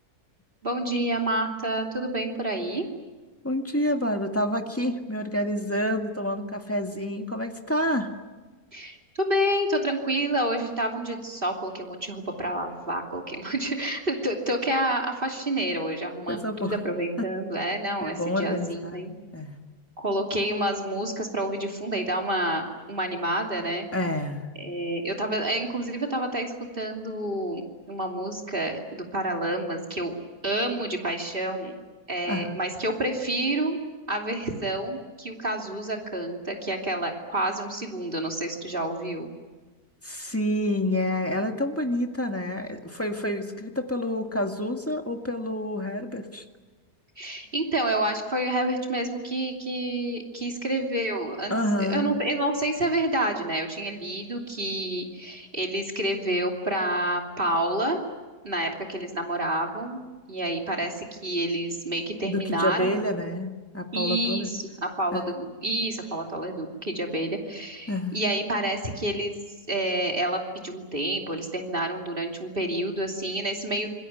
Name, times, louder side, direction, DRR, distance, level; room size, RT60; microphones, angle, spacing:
voice 1, 0.6-2.9 8.7-19.1 20.0-23.9 24.6-30.1 30.4-31.8 32.1-33.8 34.1-39.3 47.2-58.0 58.4-63.2 63.9-69.3 69.7-74.0, right 1 dB, 35° right, 2 dB, 3.1 m, -29 dB
voice 2, 3.4-8.1 16.3-16.8 17.2-17.3 18.0-19.1 19.3-19.6 23.9-24.5 32.3-32.5 40.0-46.4 51.5-52.1 62.3-63.5 63.7-64.5 65.1-65.3 67.9-68.2, left 1 dB, 10° left, 4 dB, 1.9 m, -28 dB
26.5 x 21.0 x 9.5 m, 1.3 s
omnidirectional pair, 1.6 m